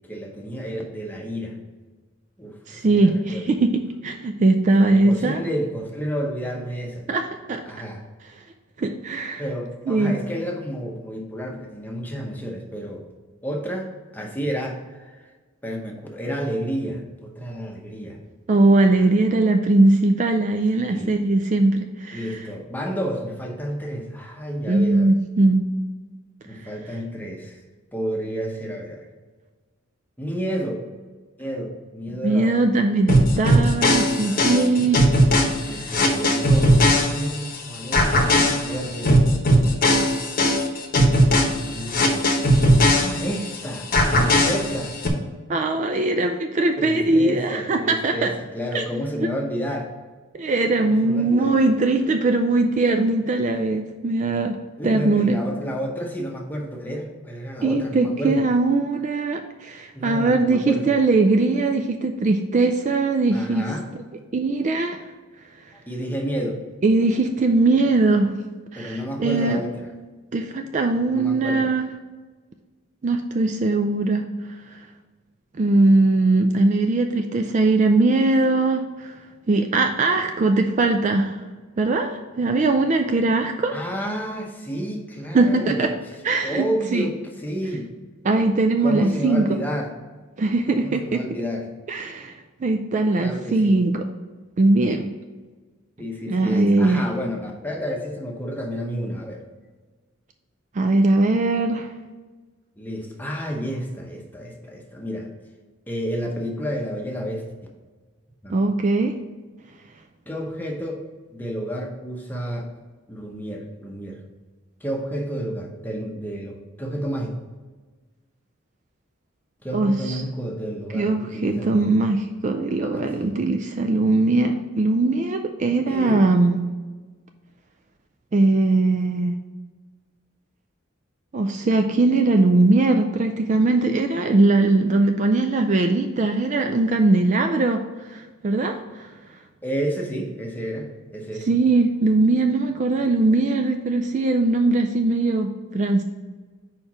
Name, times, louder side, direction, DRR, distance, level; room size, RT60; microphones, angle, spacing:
voice 1, 0.0-1.6 2.4-3.6 4.8-7.1 7.7-8.0 9.4-13.1 13.4-15.3 15.6-18.2 18.8-19.1 20.8-21.1 22.1-25.1 26.4-27.6 27.9-29.1 30.2-30.8 31.4-32.7 34.1-34.9 35.6-39.2 41.6-42.2 43.0-44.9 46.8-49.9 50.8-51.6 54.8-58.5 59.9-60.9 63.3-63.9 65.9-66.6 68.8-69.9 70.9-71.7 83.7-86.0 86.4-87.9 88.8-89.9 90.7-91.7 93.2-93.8 96.0-99.4 102.8-105.3 105.9-107.5 108.4-108.6 110.3-111.0 111.3-112.7 113.1-114.2 114.8-117.4 119.6-121.9 122.8-123.3 125.9-126.2 139.6-141.5, equal, 10° left, 0 dB, 0.8 m, -31 dB
voice 2, 2.7-5.4 7.1-7.6 8.8-9.4 9.9-10.1 18.5-22.3 24.7-25.6 32.2-35.0 35.6-36.1 45.5-48.3 48.7-48.8 50.3-54.6 54.8-55.4 57.6-63.6 64.3-65.0 66.8-68.3 68.7-69.6 70.3-71.9 73.0-74.3 75.6-79.1 79.5-81.4 81.8-83.7 85.3-85.9 86.2-86.7 86.9-87.1 88.2-89.6 90.4-91.2 91.9-94.0 94.6-95.1 96.3-97.0 100.7-101.9 108.5-109.1 119.7-120.2 120.9-126.7 128.3-129.4 131.3-137.8 138.1-139.1 141.5-146.0, right 2 dB, 35° right, 6 dB, 0.3 m, -20 dB
sound 1, 33.1-37.6 37.9-43.6 43.9-45.1, equal, 45° left, 0.9 m, -18 dB
4.9 x 4.4 x 5.9 m, 1.3 s
head